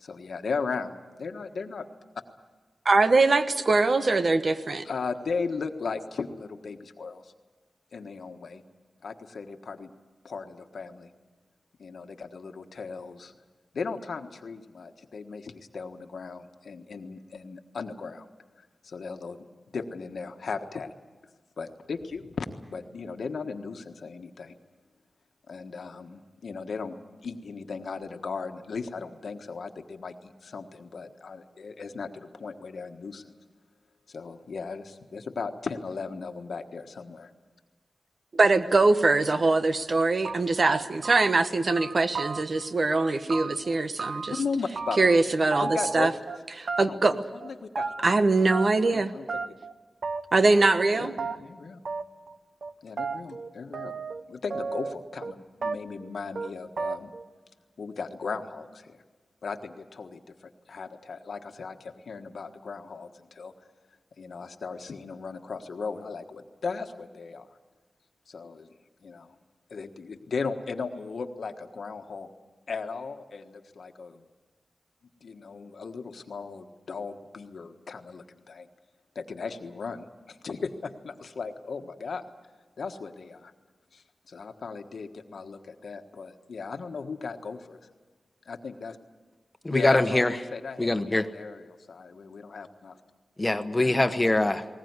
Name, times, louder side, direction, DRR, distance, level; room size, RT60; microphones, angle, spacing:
voice 1, 0.0-1.9 4.8-7.3 7.9-8.6 9.0-9.9 10.2-11.1 11.8-13.3 13.7-18.3 18.6-19.4 19.7-20.9 21.6-24.6 25.5-33.3 34.1-37.3 44.3-45.1 45.6-46.1 46.8-47.9 48.8-49.5 50.9-51.8 52.8-53.9 54.3-57.1 57.8-59.0 59.4-63.5 64.2-67.5 68.3-68.7 69.0-69.4 69.7-72.3 72.7-74.2 75.2-78.7 79.1-82.3 82.8-83.5 83.9-87.9 88.4-89.0 89.7-93.0, left 4 dB, 80° left, 6 dB, 1.4 m, -37 dB
voice 2, 2.8-4.8 38.3-44.3 45.0-46.1 46.6-47.1 48.0-49.1 50.3-51.1, right 3 dB, 55° right, 10 dB, 1.2 m, -22 dB
sound 1, 39.9-40.0 40.2-41.5 41.8-42.7 42.9-44.4 44.8-45.3 45.5-46.4 46.7-47.1 47.4-48.1 48.5-49.0 49.3-49.7 50.0-50.5 50.8-50.9 51.2-51.4 51.9-52.4 52.6-54.2 54.5-55.3 55.6-56.1 56.4-56.5 56.8-57.2, right 4 dB, 70° right, 0.9 m, -34 dB
voice 3, 89.6-90.4 90.8-91.3 93.4-94.6, left 2 dB, 25° left, 9 dB, 1.2 m, -23 dB
20.0 x 19.5 x 9.7 m, 1.3 s
wide cardioid pair, 80°, 0 cm